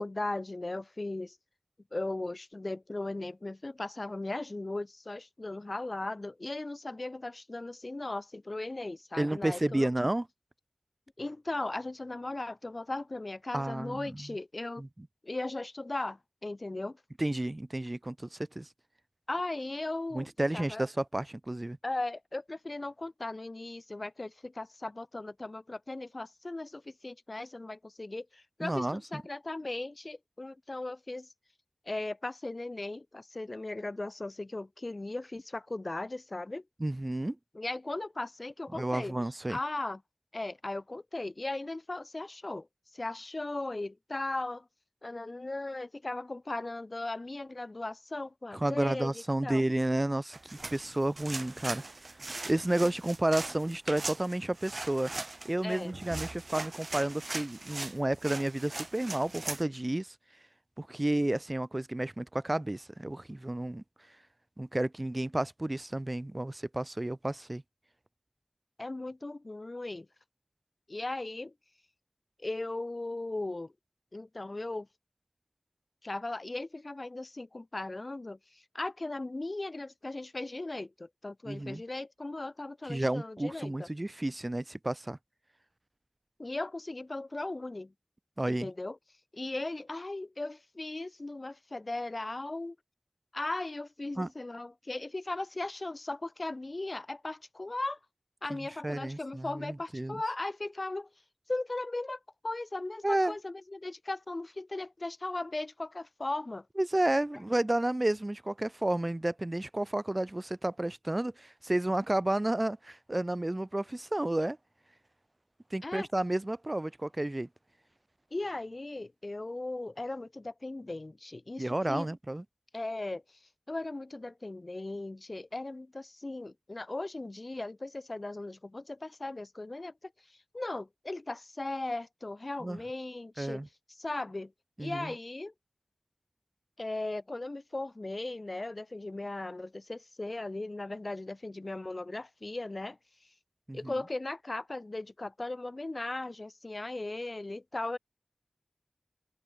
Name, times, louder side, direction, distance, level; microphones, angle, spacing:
voice 1, 0.0-1.4 1.9-9.9 11.2-14.8 15.2-17.0 19.3-20.8 21.8-31.3 31.9-36.6 37.5-39.1 39.5-40.0 40.3-42.7 42.9-44.7 45.0-49.6 55.6-55.9 68.8-70.1 70.9-71.5 72.4-73.7 74.1-74.9 76.0-83.9 86.4-87.9 88.5-89.0 89.3-92.8 93.3-98.0 98.4-101.1 101.5-106.6 115.8-116.1 118.3-122.1 122.7-123.2 123.7-130.1 130.5-133.6 134.0-134.5 134.8-135.5 136.8-143.0 143.7-148.0, left 2 dB, 65° left, 0.9 m, -37 dB
voice 2, 9.2-10.3 13.5-14.4 14.8-15.1 17.2-18.7 20.1-21.8 28.6-29.2 36.8-37.4 38.7-39.6 48.5-51.8 52.5-55.1 55.4-60.1 60.8-63.8 64.6-67.6 81.5-81.8 82.9-85.2 88.4-88.7 94.2-94.3 98.5-100.2 103.0-103.4 106.8-114.6 115.7-117.5 121.6-122.4 132.6-132.8 133.4-133.7 134.8-135.1 143.7-143.9, right 1 dB, 40° right, 0.5 m, -31 dB
sound 1, 50.3-59.6, right 2 dB, 80° right, 1.3 m, -40 dB
wide cardioid pair, 40°, 0 cm